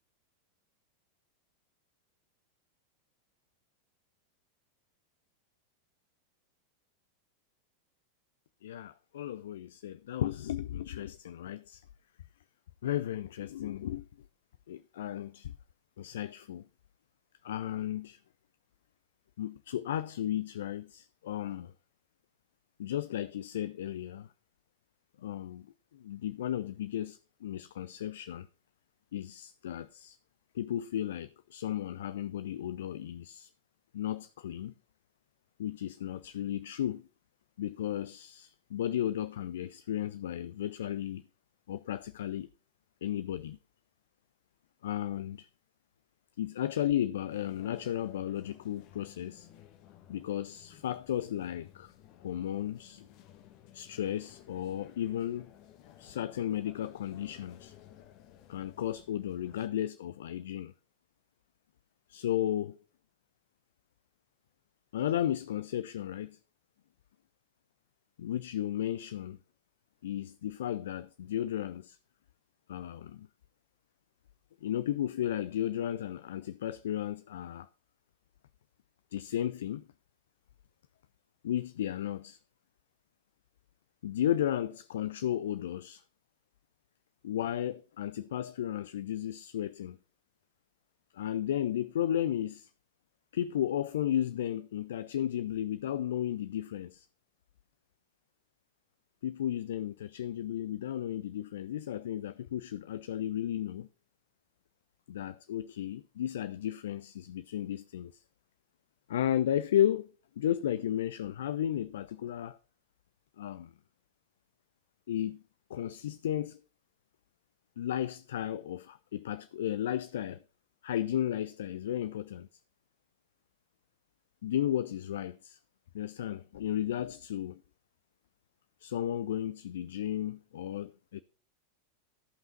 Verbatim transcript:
Yeah, all of what you said, that was interesting, right? Very, very interesting and insightful. And to add to it, right? Um, just like you said earlier, um, the one of the biggest misconception is that people feel like someone having body odor is not clean, which is not really true because body odor can be experienced by virtually or practically anybody. And it's actually a bi- um, natural biological process because factors like hormones, stress, or even certain medical conditions can cause odor regardless of hygiene. So another misconception, right, which you mentioned is the fact that deodorants, um, you know, people feel like deodorants and antiperspirants are the same thing, which they are not. Deodorants control odors, while antiperspirants reduces sweating. And then the problem is people often use them interchangeably without knowing the difference. People use them interchangeably without knowing the difference. These are things that people should actually really know that okay, these are the differences between these things. And I feel just like you mentioned, having a particular um a consistent lifestyle of a particular uh, lifestyle, hygiene lifestyle is very important. Doing what is right. You understand? In regards to someone going to the gym or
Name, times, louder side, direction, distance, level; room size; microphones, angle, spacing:
voice 1, 8.6-11.8 12.8-14.0 14.7-15.5 16.0-16.6 17.4-18.2 19.4-21.7 22.8-24.3 25.2-25.7 25.9-28.5 29.1-30.2 30.5-33.5 33.9-34.7 35.6-37.1 37.6-41.2 41.7-42.5 43.0-43.6 44.8-45.5 46.4-49.5 50.1-51.9 52.2-53.1 53.7-55.5 56.0-57.7 58.5-60.7 62.1-62.8 64.9-66.4 68.2-69.4 70.0-72.0 72.7-73.3 74.6-77.7 79.1-79.8 81.4-82.4 84.0-86.0 87.2-90.0 91.1-92.7 93.3-97.1 99.2-103.9 105.1-108.2 109.1-110.1 110.4-112.6 113.4-113.7 115.1-115.4 115.7-116.6 117.8-120.4 120.8-122.5 124.4-125.6 125.9-127.6 128.8-131.2, left 11 dB, 60° left, 0.4 m, -34 dB
sound 1, 47.3-59.7, left 11 dB, 40° left, 1.1 m, -56 dB
14.5 x 5.6 x 5.3 m
figure-of-eight pair, 90°, 0 cm